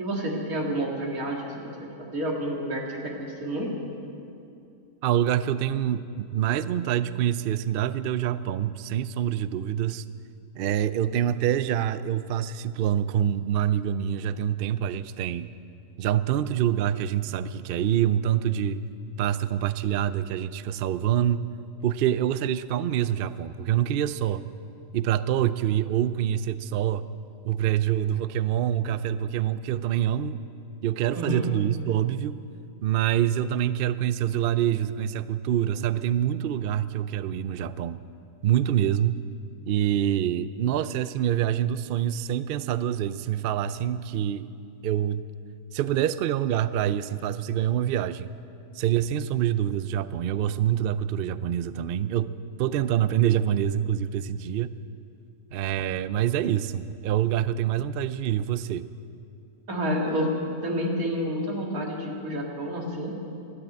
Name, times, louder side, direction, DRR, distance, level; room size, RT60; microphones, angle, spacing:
voice 1, 0.0-3.7 31.1-31.4 59.7-60.3 60.6-63.1, equal, 90° right, -1 dB, 2.7 m, -29 dB
voice 2, 5.0-10.0 10.5-15.5 16.0-18.8 19.2-21.5 21.8-24.4 24.9-27.1 27.4-30.4 30.8-32.4 32.8-38.0 38.4-39.2 39.7-44.5 44.8-45.2 45.7-48.3 48.8-52.3 52.6-54.7 55.5-58.8, right 10 dB, 70° right, 15 dB, 0.5 m, -26 dB
12.5 x 12.5 x 8.7 m, 2.6 s
omnidirectional pair, 1.5 m